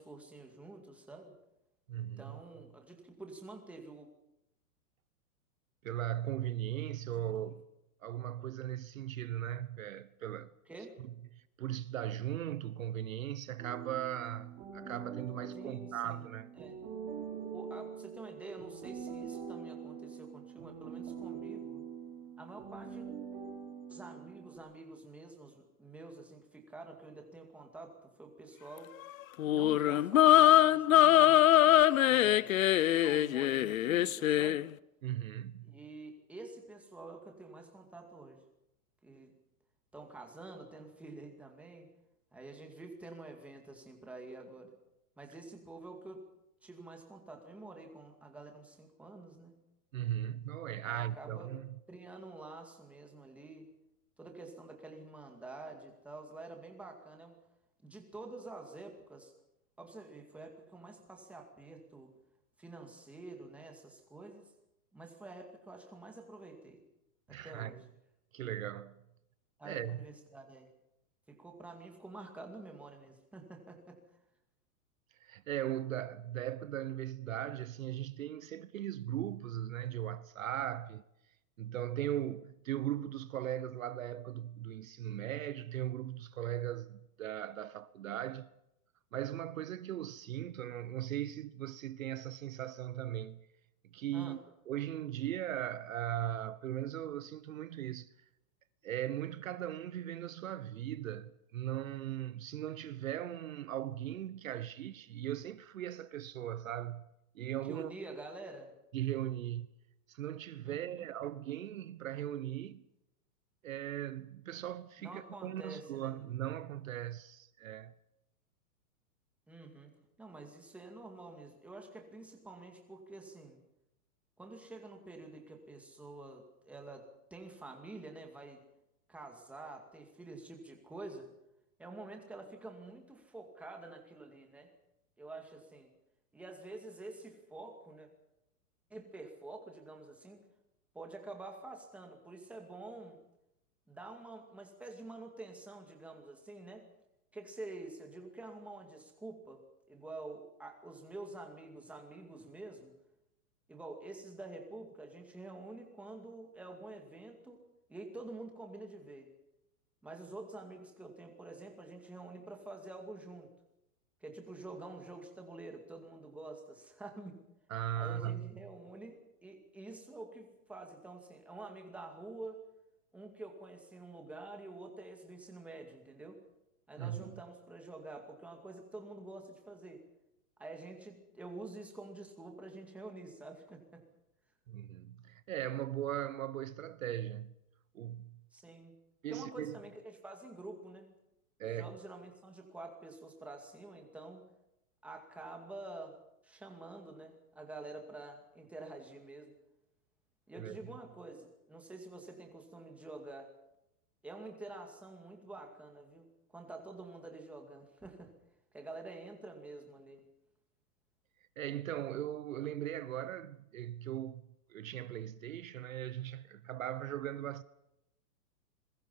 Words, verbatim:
forcinho junto, sabe? Uhum. Então, acredito que por isso manteve o. Pela conveniência ou alguma coisa nesse sentido, né? É, pela, O quê? por estudar junto, conveniência, acaba, acaba tendo mais Sim, contato, sim. né? É. O- a- pra você ter uma ideia, eu não sei se isso também aconteceu contigo, mas pelo menos comigo, a maior parte dos amigos, amigos mesmos, meus, assim, que ficaram, que eu ainda tenho contato, foi o pessoal, não da faculdade, de amigos que eu sonho muito, sabe? Uhum. E esse pessoal é o que eu tenho mais contato hoje. Que estão casando, tendo filho aí também. Aí a gente vive tendo um evento assim pra ir agora. Mas esse povo é o que eu tive mais contato. Eu morei com a galera uns cinco anos, né? Uhum. Não é. Aí Ah, acaba então. criando um laço mesmo ali. Toda a questão daquela irmandade e tal. Lá era bem bacana. Eu- De todas as épocas, ó, pra você ver, foi a época que eu mais passei aperto financeiro, né? Essas coisas. Mas foi a época que eu acho que eu mais aproveitei até Ah, hoje. que legal. A época É, universitária aí. Ficou pra mim, ficou marcado na memória mesmo. é o da, da época da universidade, assim, a gente tem sempre aqueles grupos, né, de WhatsApp. Então tem o, tem o grupo dos colegas lá da época do, do ensino médio, tem o grupo dos colegas da, da faculdade. Mas uma coisa que eu sinto, não, não sei se você tem essa sensação também, é que Ah, hoje em dia, ah, pelo menos eu, eu sinto muito isso, é muito cada um vivendo a sua vida. Não, se não tiver um, alguém que agite, e eu sempre fui essa pessoa, sabe? E em que algum momento unia a galera? de reunir, se não tiver Uhum. alguém para reunir, o pessoal Não fica como na acontece, sua, né? não acontece. É. Uhum. Não, mas isso aí é normal mesmo. Eu acho que é principalmente porque, assim, quando chega num período em que a pessoa ela tem família, né, vai casar, ter filho, esse tipo de coisa, é um momento que ela fica muito focada naquilo ali, né? Eu acho assim. E às vezes esse foco, né, hiperfoco, digamos assim, pode acabar afastando. Por isso é bom dar uma, uma espécie de manutenção, digamos assim, né? O que, que seria isso? Eu digo que é arrumar uma desculpa, igual a- os meus amigos, amigos mesmo, igual esses da República, a gente reúne quando é algum evento e aí todo mundo combina de ver. Mas os outros amigos que eu tenho, por exemplo, a gente reúne para fazer algo junto. Que é tipo jogar um jogo de tabuleiro que todo mundo gosta, sabe? Aí a Ah, gente reúne e isso é o que faz. Então, assim, é um amigo da rua, um que eu conheci num lugar e o outro é esse do ensino médio, entendeu? Aí nós uhum. juntamos para jogar, porque é uma coisa que todo mundo gosta de fazer. Aí a gente, eu uso isso como desculpa para a gente reunir, sabe? Uhum. É uma boa, uma boa estratégia. O, Sim. Porque é esse, uma coisa esse- também que a gente faz em grupo, né? Os é, jogos geralmente são de quatro pessoas para cima, então acaba chamando, né, a galera para interagir mesmo. E eu te digo uma coisa, não sei se você tem costume de jogar, é uma interação muito bacana, viu? Quando tá todo mundo ali jogando, que a galera entra mesmo ali. é, então, eu, eu lembrei agora é, que eu, eu tinha PlayStation, né? E a gente acabava jogando bastante.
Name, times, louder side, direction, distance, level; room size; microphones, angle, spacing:
voice 1, 0.0-1.3 1.9-4.1 7.1-7.5 10.7-11.0 15.5-16.2 16.6-16.8 17.5-21.8 22.4-23.1 23.9-28.9 29.4-32.6 32.9-34.6 35.6-38.4 39.0-39.3 39.9-41.9 42.3-44.7 45.2-46.3 46.6-49.5 50.8-51.5 51.9-53.7 54.2-57.4 57.8-59.3 59.8-62.1 62.6-64.5 64.9-66.8 67.3-67.8 69.6-70.7 71.3-74.0 94.1-94.4 107.6-108.7 110.6-111.1 115.0-116.2 119.5-119.9 120.2-123.6 124.4-128.6 129.1-131.3 131.8-134.7 135.2-135.9 136.3-138.1 138.9-140.4 140.9-143.2 143.9-146.9 147.3-152.9 153.7-157.6 157.9-159.3 160.0-163.5 164.2-167.3 168.0-172.6 173.1-176.4 176.9-180.0 180.6-184.0 188.5-188.9 189.3-191.1 191.6-194.4 195.0-196.2 196.4-199.5 200.5-203.5 204.2-206.3 206.5-208.3 208.7-210.3, right 2 dB, 5° right, 2.3 m, -48 dB
voice 2, 1.9-2.4 5.8-7.6 8.0-10.5 11.0-16.5 35.0-35.8 49.9-51.7 67.3-67.8 68.3-69.0 69.6-70.0 75.2-81.0 81.6-88.5 89.1-93.4 93.9-94.4 94.7-98.1 98.8-107.1 107.3-107.9 108.9-109.7 110.1-112.8 113.6-117.9 167.7-168.5 177.0-177.2 184.7-187.5 187.9-188.4 189.2-189.8 191.6-191.9 200.6-200.8 211.6-214.4 214.7-217.6, right 12 dB, 65° right, 1.0 m, -38 dB
sound 1, 13.6-24.6, right 7 dB, 20° right, 4.0 m, -44 dB
sound 2, 29.4-34.6, left 13 dB, 65° left, 0.8 m, -24 dB
26.5 x 22.5 x 5.7 m
supercardioid pair, 175°, 44 cm